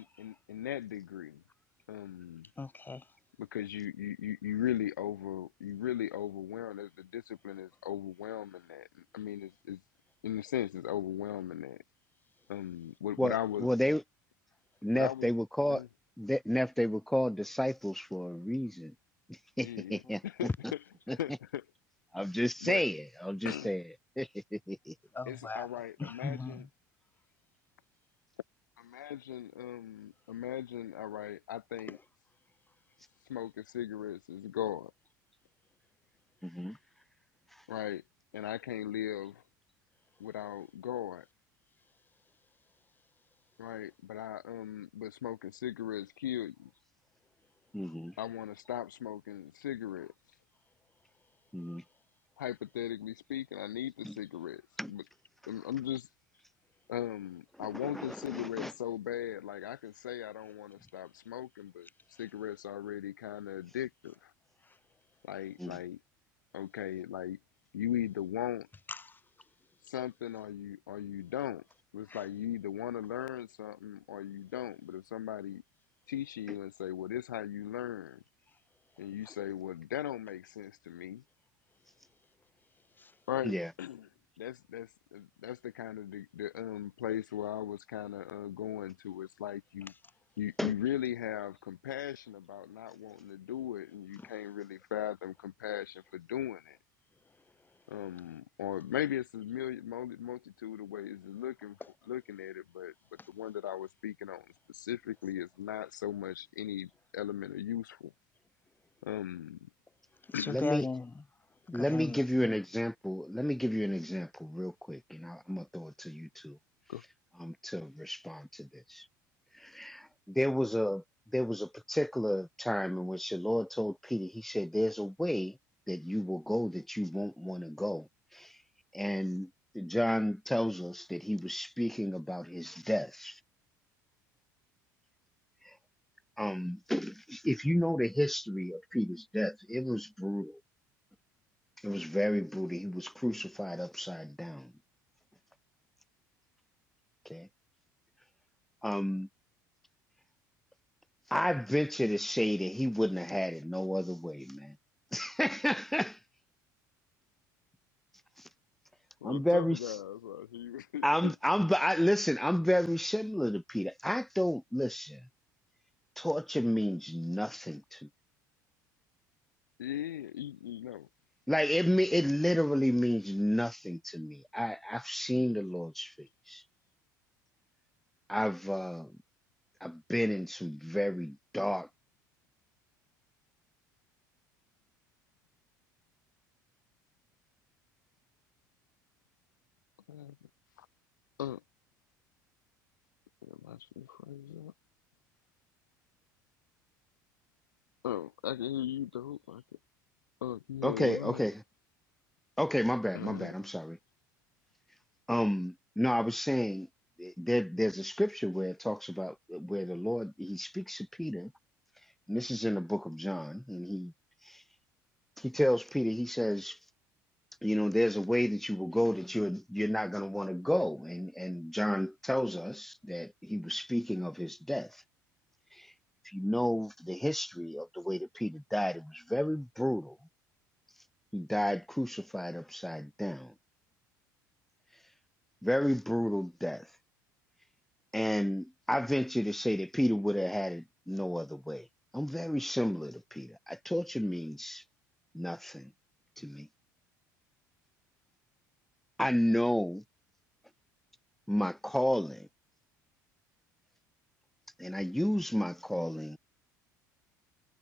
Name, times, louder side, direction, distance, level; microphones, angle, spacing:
voice 1, 0.0-1.4 1.9-2.5 3.4-9.8 10.2-11.8 12.5-13.7 14.9-15.3 15.7-15.9 19.6-20.5 21.1-21.6 22.6-22.8 23.4-23.7 25.3-26.6 28.8-32.0 33.3-34.9 37.7-38.0 38.3-39.4 40.2-41.3 43.6-46.7 48.2-50.1 52.4-54.6 54.9-55.0 55.5-56.1 56.9-61.9 62.2-64.3 65.2-66.0 66.5-67.4 67.7-68.7 69.9-71.6 71.9-75.6 76.1-78.2 79.0-81.2 83.3-84.1 84.4-89.9 90.4-96.8 97.9-101.8 102.1-102.9 103.3-108.1 109.0-109.7 110.3-110.6 116.9-117.0 159.2-161.3 169.8-171.1 190.1-190.4 190.8-190.9 191.4-191.6 193.4-194.7 198.0-199.6 200.4-201.4 203.1-203.5, left 11 dB, 75° left, 6.5 m, -38 dB
voice 2, 2.6-3.1 20.1-20.2 25.1-25.7 26.0-26.7 31.9-32.0 47.8-47.9 64.6-64.8 68.9-69.2 72.1-72.3 79.3-79.4 83.0-83.1 94.2-94.3 101.8-101.9 103.2-103.3 110.2-111.2 111.7-112.2, left 4 dB, 20° left, 7.3 m, -39 dB
voice 3, 13.2-14.0 14.8-15.8 16.2-18.9 19.3-20.2 21.1-21.2 22.1-23.8 24.2-24.9 36.4-36.8 47.7-48.1 51.5-51.8 54.0-54.1 54.8-54.9 57.8-58.7 65.6-65.8 83.4-83.7 90.6-90.7 110.5-110.8 111.7-116.6 117.4-119.1 119.5-121.0 121.3-125.6 125.9-128.5 128.9-133.4 135.6-135.8 136.4-140.6 141.8-144.7 147.3-147.5 148.8-149.3 151.3-154.8 155.1-156.2 158.4-158.5 159.2-160.0 161.0-165.3 166.2-168.1 171.5-176.6 178.3-179.1 179.8-181.9 200.8-201.6 202.6-204.0 205.3-206.9 207.2-211.5 212.3-214.1 214.4-214.6 215.4-216.8 217.6-225.0 225.7-225.9 226.2-230.2 231.3-233.5 235.6-236.9 238.1-241.9 242.1-244.8 245.3-245.9 246.4-246.7 249.2-250.0 251.5-252.5 254.8-256.4, equal, ahead, 7.0 m, -32 dB
figure-of-eight pair, 65°, 10 cm